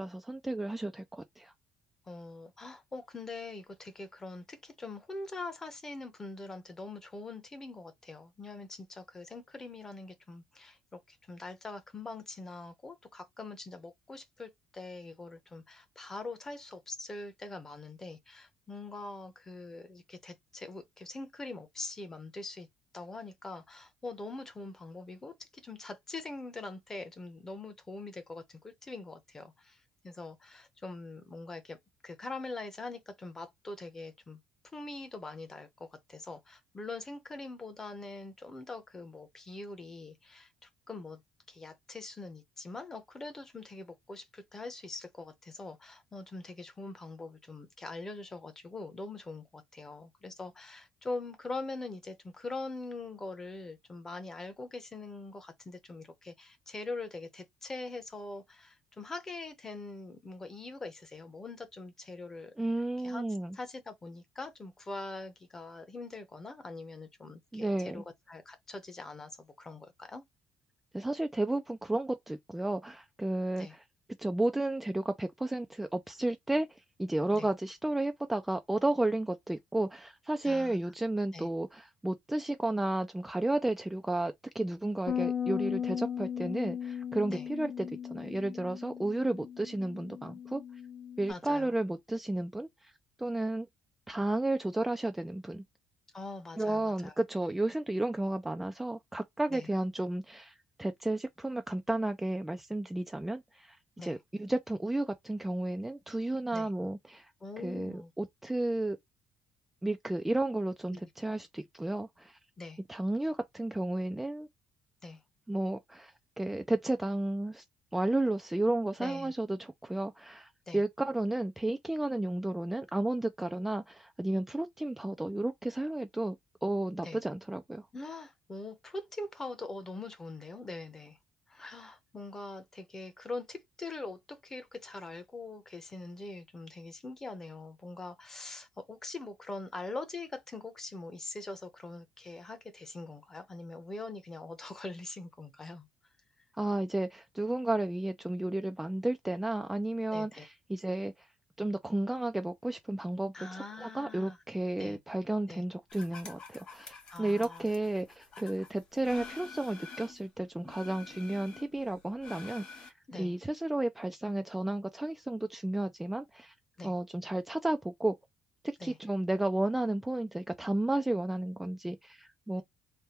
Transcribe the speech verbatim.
따라서 선택을 하셔도 될 것 같아요. 어. 어 근데 이거 되게 그런 특히 좀 혼자 사시는 분들한테 너무 좋은 팁인 것 같아요. 왜냐하면 진짜 그 생크림이라는 게 좀 이렇게 좀 날짜가 금방 지나고 또 가끔은 진짜 먹고 싶을 때 이거를 좀 바로 살 수 없을 때가 많은데 뭔가 그 이렇게 대체 우 이렇게 생크림 없이 만들 수 있다고 하니까 어 너무 좋은 방법이고 특히 좀 자취생들한테 좀 너무 도움이 될 것 같은 꿀팁인 것 같아요. 그래서 좀 뭔가 이렇게 그 카라멜라이즈 하니까 좀 맛도 되게 좀 풍미도 많이 날 것 같아서 물론 생크림보다는 좀 더 그 뭐 비율이 쪼끔 뭐 이렇게 얕을 수는 있지만 어 그래도 좀 되게 먹고 싶을 때 할 수 있을 것 같아서 어 좀 되게 좋은 방법을 좀 이렇게 알려주셔 가지고 너무 좋은 것 같아요. 그래서 좀 그러면은 이제 좀 그런 거를 좀 많이 알고 계시는 것 같은데 좀 이렇게 재료를 되게 대체해서 좀 하게 된 뭔가 이유가 있으세요? 뭐 혼자 좀 재료를 이렇게 하시 음. 사시다 보니까 좀 구하기가 힘들거나 아니면은 좀 이렇게 네. 재료가 잘 갖춰지지 않아서 뭐 그런 걸까요? 네 사실 대부분 그런 것도 있고요. 그 네. 그쵸. 모든 재료가 백 퍼센트 없을 때 이제 여러 네. 가지 시도를 해 보다가 얻어 걸린 것도 있고 아 사실 요즘은 네. 또 못 드시거나 좀 가려야 될 재료가 특히 누군가에게 요리를 대접할 때는 그런 게 네. 필요할 때도 있잖아요. 예를 들어서 우유를 못 드시는 분도 많고 맞아요. 밀가루를 못 드시는 분 또는 당을 조절하셔야 되는 분. 어 맞아요, 그런 맞아요. 그쵸. 요즘 또 이런 경우가 많아서 각각에 네. 대한 좀 대체 식품을 간단하게 말씀드리자면 이제 네. 유제품 우유 같은 경우에는 두유나 네. 뭐 그 오. 오트 밀크 이런 걸로 좀 네. 대체할 수도 있고요. 이 네. 당류 같은 경우에는 네. 뭐 이렇게 대체당 스 뭐 알룰로스 요런 거 네. 사용하셔도 좋고요. 네. 밀가루는 베이킹하는 용도로는 아몬드 가루나 아니면 프로틴 파우더 요렇게 사용해도 어 네. 나쁘지 않더라고요. 오 프로틴 파우더 어 너무 좋은데요. 네네. 뭔가 되게 그런 팁들을 어떻게 이렇게 잘 알고 계시는지 좀 되게 신기하네요. 뭔가 어 혹시 뭐 그런 알러지 같은 거 혹시 뭐 있으셔서 그렇게 하게 되신 건가요? 아니면 우연히 그냥 얻어 걸리신 건가요? 아 이제 누군가를 위해 좀 요리를 만들 때나 아니면 네네. 이제 좀 더 건강하게 먹고 싶은 방법을 찾다가 아 요렇게 네. 네. 발견된 적도 있는 것 같아요. 근데 아. 이렇게 그 대체를 할 필요성을 느꼈을 때 좀 가장 중요한 팁이라고 한다면 이 네. 스스로의 발상의 전환과 창의성도 중요하지만 네. 어 좀 잘 찾아보고 특히 네. 좀 내가 원하는 포인트 그러니까 단맛을 원하는 건지 뭐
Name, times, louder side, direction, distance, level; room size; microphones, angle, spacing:
voice 1, 0.0-1.5 62.6-63.6 67.5-68.0 70.9-73.8 74.2-90.6 91.2-92.9 93.2-93.7 94.1-95.6 96.6-103.8 104.0-107.3 107.6-109.0 109.8-112.4 112.9-114.5 115.5-117.6 117.9-126.4 126.6-127.9 146.5-151.3 151.6-162.9 163.2-166.5 166.8-168.2 168.6-172.6, right 1 dB, 5° right, 0.3 m, -33 dB
voice 2, 2.1-22.7 22.9-31.8 32.0-34.4 34.7-41.2 41.5-62.5 63.0-63.2 63.5-70.2 73.6-73.7 77.3-77.5 80.4-80.9 81.3-81.5 87.3-87.5 91.3-91.7 96.1-97.2 99.5-99.7 104.0-104.2 106.5-106.7 107.4-108.1 110.9-111.0 112.6-112.8 115.0-115.2 119.0-119.3 120.7-120.8 127.0-127.2 127.9-131.2 131.5-145.9 150.1-150.5 153.3-154.4 154.8-155.0 155.5-155.6 157.1-157.7 163.1-163.3 166.8-167.0 168.8-169.0, left 3 dB, 20° left, 0.8 m, -43 dB
Bass guitar, 85.1-91.3, left 8 dB, 65° left, 0.9 m, -37 dB
sound 1, 155.9-160.2 160.6-162.9, left 5 dB, 45° left, 1.6 m, -49 dB
3.4 x 2.2 x 4.3 m
cardioid pair, 130°, 2 cm